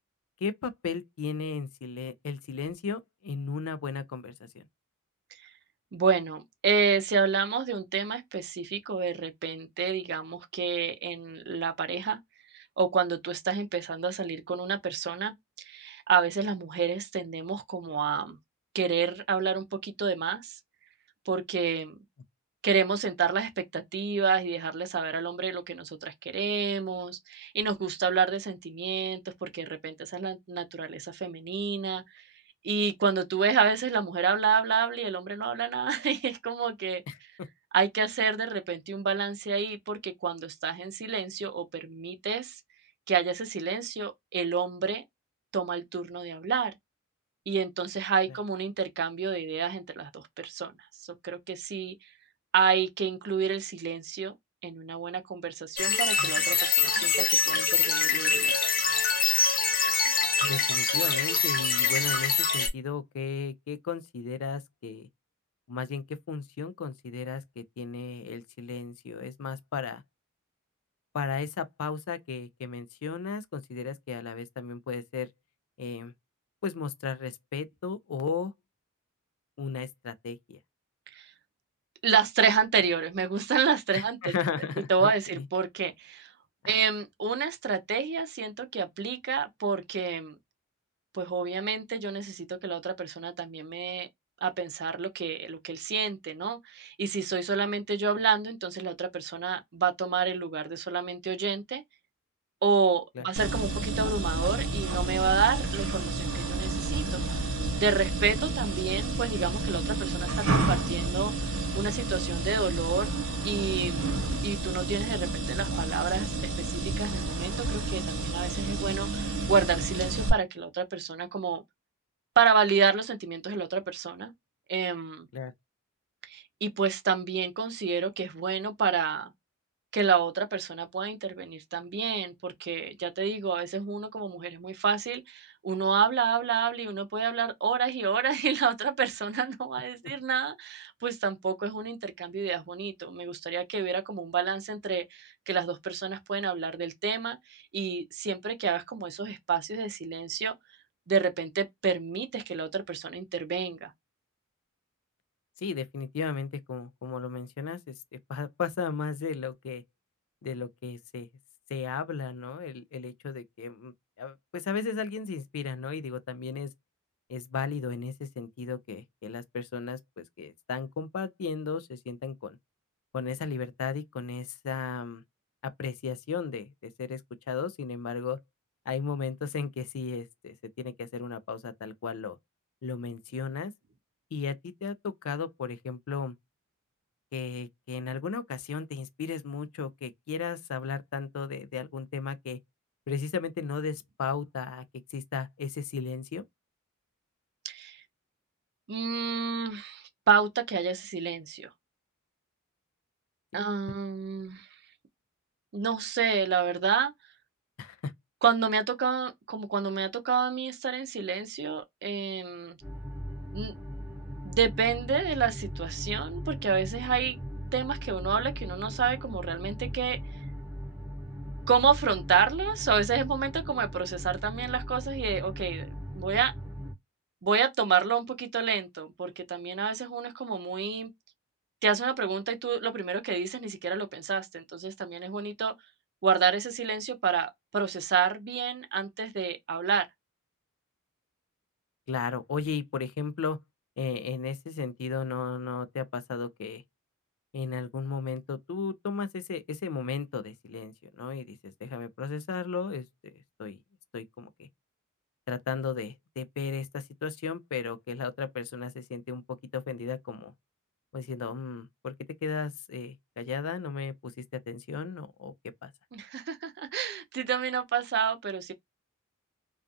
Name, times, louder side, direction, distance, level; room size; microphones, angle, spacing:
voice 1, 0.4-4.7 37.1-37.5 60.4-65.1 65.7-70.0 71.1-75.3 75.8-76.1 76.6-78.5 79.6-80.6 83.9-85.5 86.6-86.8 103.2-103.3 125.3-125.5 155.6-157.9 158.3-159.8 160.4-161.3 161.7-166.7 167.3-172.6 173.1-175.2 175.8-177.2 177.5-178.4 178.9-182.4 182.8-183.7 184.3-186.3 187.3-192.6 193.1-194.8 195.1-196.4 207.8-208.1 242.1-243.6 244.0-246.8 247.5-253.3 253.6-253.8 254.1-254.7 255.5-259.4 259.7-260.5 261.1-262.1 262.4-264.3 264.7-265.5 265.8-265.9, left 5 dB, 85° left, 0.4 m, -35 dB
voice 2, 5.9-12.2 12.5-15.3 15.7-18.4 18.7-20.6 21.3-21.9 22.6-32.2 32.6-37.0 37.7-42.6 43.1-45.0 45.5-46.7 47.5-50.7 51.2-51.9 52.5-54.3 54.6-58.5 81.2-81.3 82.0-84.3 84.9-86.3 86.7-90.3 91.1-94.1 94.4-101.8 102.6-107.2 107.8-113.1 113.4-114.1 114.4-121.6 122.4-124.3 124.7-125.3 126.3-129.3 129.9-150.5 151.1-153.9 197.6-198.0 198.9-201.7 203.5-204.7 205.7-207.1 208.4-212.8 213.5-213.7 214.4-217.4 217.7-220.2 221.7-225.9 226.1-226.5 227.4-231.1 231.8-235.7 236.2-240.1 266.1-268.7, right 6 dB, 50° right, 0.4 m, -29 dB
sound 1, 55.8-62.7, left 5 dB, 45° left, 0.8 m, -25 dB
sound 2, 103.4-120.3, right 2 dB, 80° right, 0.8 m, -30 dB
sound 3, 212.8-226.9, equal, 5° right, 0.7 m, -39 dB
2.3 x 2.3 x 2.5 m
head